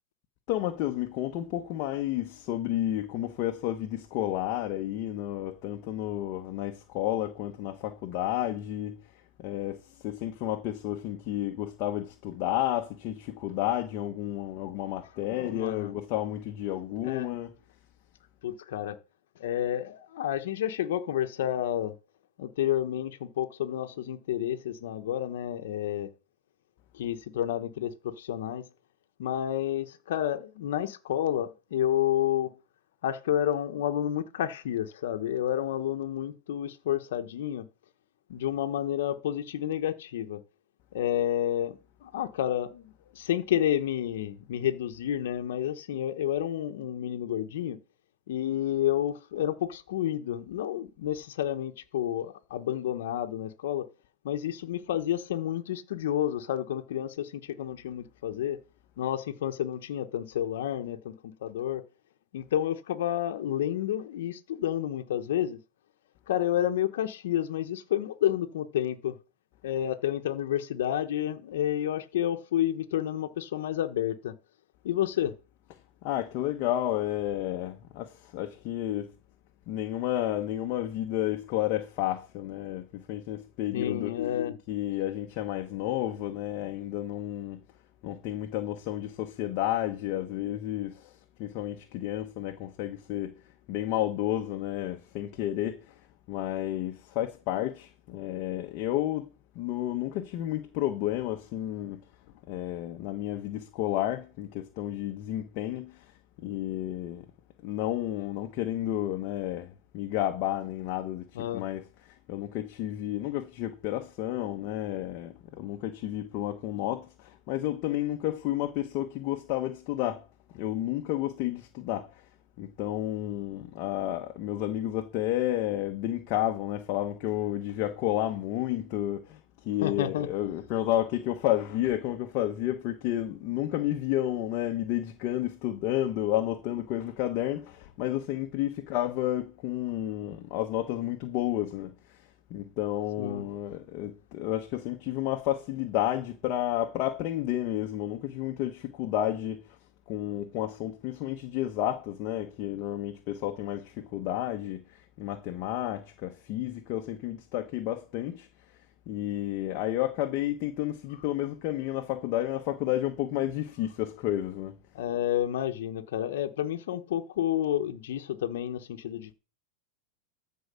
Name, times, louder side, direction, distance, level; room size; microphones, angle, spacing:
voice 1, 0.5-9.0 9.4-17.5 76.0-79.1 79.7-84.1 84.7-87.6 88.0-91.1 91.4-93.4 93.7-95.9 96.3-99.3 99.5-102.0 102.5-106.1 106.4-107.3 107.6-120.2 120.5-122.2 122.6-142.2 142.5-149.8 150.1-158.5 159.1-164.8, left 13 dB, 45° left, 1.1 m, -31 dB
voice 2, 15.3-15.9 17.0-17.3 18.4-19.0 19.4-21.9 22.4-26.1 26.9-28.7 29.2-32.5 33.0-37.6 38.3-40.4 40.9-47.8 48.3-53.9 54.2-58.6 59.0-61.8 62.3-65.6 66.3-69.2 69.6-74.3 74.8-75.3 83.7-84.6 111.3-111.6 129.8-130.3 143.2-143.5 164.9-169.3, left 11 dB, 75° left, 1.1 m, -30 dB
13.5 x 4.7 x 6.8 m
supercardioid pair, 145°, 0 cm